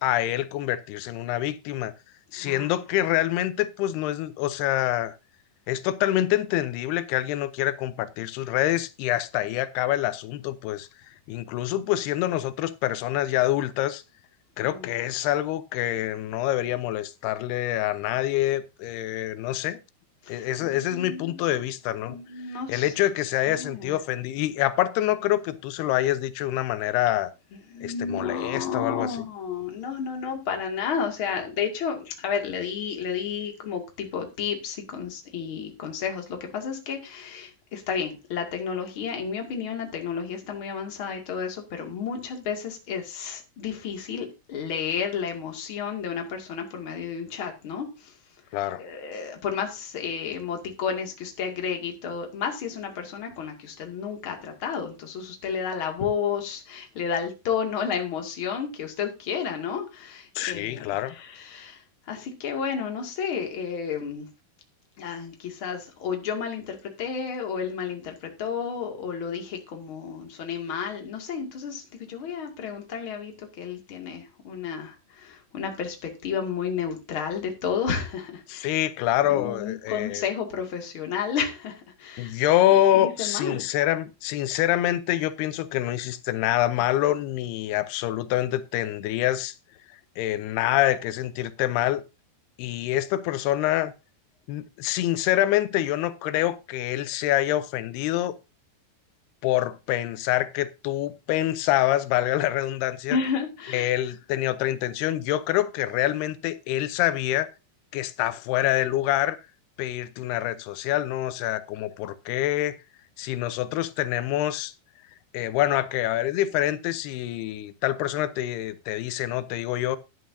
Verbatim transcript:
a él convertirse en una víctima, siendo que realmente pues no es, o sea, es totalmente entendible que alguien no quiera compartir sus redes y hasta ahí acaba el asunto, pues incluso pues siendo nosotros personas ya adultas, creo que es algo que no debería molestarle a nadie, eh, no sé, e- ese, ese es mi punto de vista, ¿no? No El hecho de que se haya sentido sé. ofendido, y aparte no creo que tú se lo hayas dicho de una manera, este, molesta o algo así. No, no, no, no, para nada. O sea, de hecho, a ver, le di, le di como tipo tips y, cons- y consejos. Lo que pasa es que está bien, la tecnología, en mi opinión, la tecnología está muy avanzada y todo eso, pero muchas veces es difícil leer la emoción de una persona por medio de un chat, ¿no? Claro, Eh, por más eh, emoticones que usted agregue y todo, más si es una persona con la que usted nunca ha tratado. Entonces usted le da la voz, le da el tono, la emoción que usted quiera, ¿no? sí, Eh, claro. Así que bueno, no sé, eh, ah, quizás o yo malinterpreté o él malinterpretó o lo dije como soné mal, no sé. Entonces digo, yo voy a preguntarle a Vito que él tiene una, una perspectiva muy neutral de todo, Sí, claro. un eh, consejo profesional. Yo, Hice mal. sincera- sinceramente, yo pienso que no hiciste nada malo, ni absolutamente tendrías eh, nada de qué sentirte mal. Y esta persona, n- sinceramente, yo no creo que él se haya ofendido por pensar que tú pensabas, valga la redundancia, que él tenía otra intención. Yo creo que realmente él sabía que está fuera de lugar pedirte una red social, ¿no? O sea, como por qué si nosotros tenemos, eh, bueno, a que, a ver, es diferente si tal persona te, te dice, ¿no? Te digo yo.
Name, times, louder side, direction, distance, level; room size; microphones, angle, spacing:
voice 1, 0.0-1.9 2.3-5.2 5.7-10.9 11.3-14.0 14.6-19.8 20.3-22.2 22.7-27.3 27.8-29.2 48.5-48.9 60.4-61.2 78.5-80.3 82.2-89.5 90.2-92.0 92.6-93.9 94.5-98.4 99.4-103.2 103.7-107.5 107.9-109.4 109.8-112.8 113.2-114.7 115.3-120.0, left 14 dB, 90° left, 2.8 m, -26 dB
voice 2, 2.4-2.8 14.6-14.9 20.2-21.5 22.1-22.9 23.5-24.0 27.5-48.1 48.5-64.3 65.0-78.8 79.2-82.4 82.9-83.7 103.1-103.9, left 6 dB, 40° left, 2.5 m, -32 dB
13.0 x 10.5 x 2.7 m
omnidirectional pair, 4.5 m